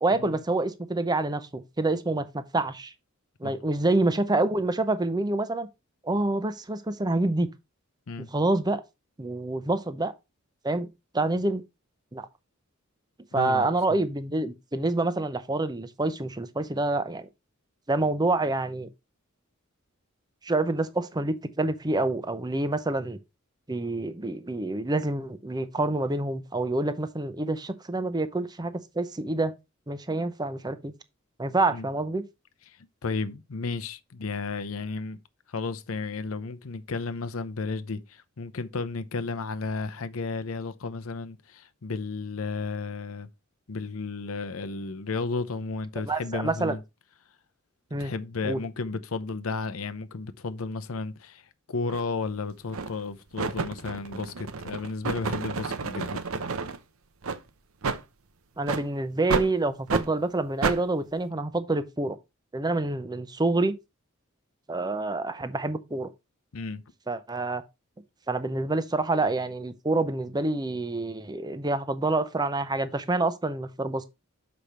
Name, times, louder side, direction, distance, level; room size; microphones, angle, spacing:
voice 1, 0.0-2.9 3.4-5.7 6.0-7.5 8.3-8.8 9.2-10.1 10.6-10.9 11.1-11.6 12.1-12.3 13.3-17.3 17.9-18.9 20.4-23.2 23.7-29.5 29.9-30.9 31.4-32.2 46.1-46.7 47.9-48.1 48.4-48.6 58.6-62.2 62.5-63.7 64.7-66.1 67.1-67.6 68.3-74.0, right 2 dB, 20° right, 0.7 m, -27 dB
voice 2, 13.3-14.0 31.7-31.9 32.7-35.2 35.5-43.3 43.7-46.8 48.0-56.2 66.5-66.8, left 4 dB, 75° left, 0.7 m, -33 dB
sound 1, 51.9-52.0 52.7-53.0 53.4-56.8 57.2-57.4 57.8-58.0 58.6-58.8 59.3-59.5 59.9-60.1 60.6-60.8, right 4 dB, 75° right, 0.8 m, -30 dB
6.6 x 5.1 x 4.3 m
head